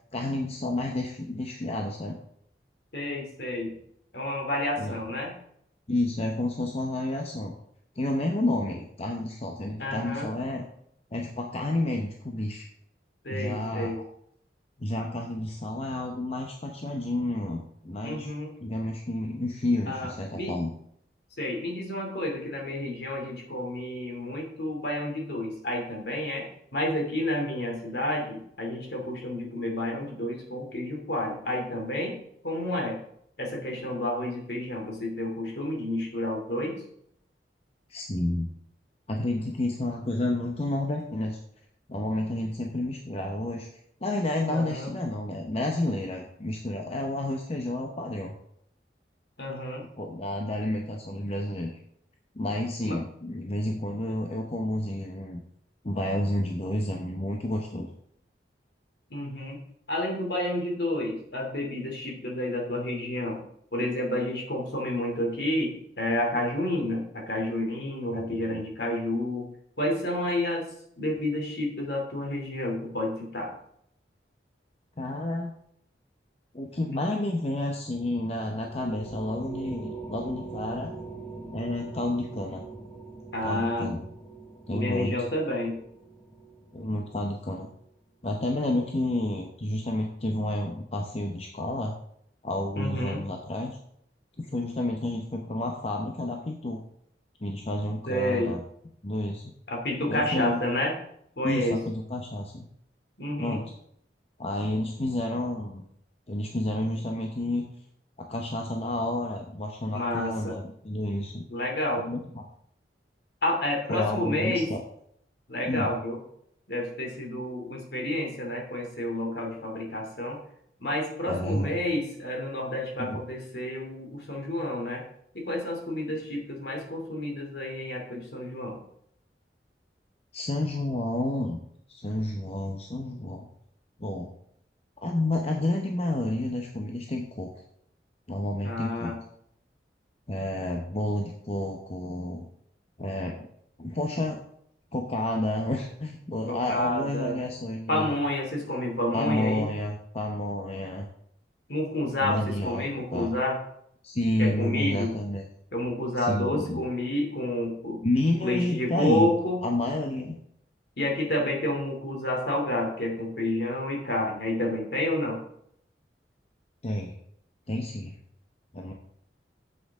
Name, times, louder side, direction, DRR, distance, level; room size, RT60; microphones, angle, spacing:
voice 1, 0.1-2.2 4.8-5.0 5.9-7.5 7.9-10.6 11.1-12.7 13.3-14.0 14.8-18.3 18.6-20.7 37.9-38.5 39.1-41.4 41.9-43.7 44.0-48.3 50.0-51.8 52.3-55.4 55.8-57.9 68.1-68.6 75.0-75.5 76.5-80.9 81.5-82.6 83.4-84.1 84.7-85.1 86.7-87.7 88.2-91.9 92.4-93.8 94.4-96.8 97.4-98.6 99.0-99.5 100.1-100.6 101.4-102.7 103.4-103.7 104.4-105.8 106.3-107.7 108.2-111.5 112.0-112.4 113.9-114.8 115.6-115.9 121.3-121.8 123.0-123.2 130.3-131.6 131.9-133.5 134.0-134.3 135.0-137.5 138.3-139.1 140.3-142.4 143.0-143.5 143.8-144.4 144.9-148.1 149.1-151.1 152.2-153.3 154.0-155.4 156.2-156.8 158.0-159.3 159.6-160.4 166.8-167.1 167.7-168.2 168.7-168.9, left 1 dB, 35° left, 2 dB, 0.9 m, -30 dB
voice 2, 2.9-3.7 4.1-5.3 9.8-10.3 13.2-14.0 18.0-18.5 19.9-20.5 21.4-32.2 32.4-33.0 33.4-36.8 44.5-44.9 49.4-49.8 52.8-53.0 59.1-59.6 59.9-63.4 63.7-69.5 69.8-70.7 71.0-73.5 83.3-83.9 84.7-85.8 92.7-93.2 98.1-98.5 99.7-100.9 101.4-101.8 103.2-103.6 109.9-110.6 111.5-112.0 113.4-114.7 115.5-116.2 116.7-120.4 120.8-125.0 125.3-128.8 138.6-139.2 146.5-147.4 147.9-149.7 151.7-153.6 154.4-155.1 155.7-158.0 158.4-159.6 161.0-165.4, left 1 dB, 65° left, 0 dB, 2.8 m, -30 dB
sound 1, 78.0-87.7, right 3 dB, 10° left, 1.4 m, -43 dB
10.0 x 7.7 x 3.6 m, 0.69 s
head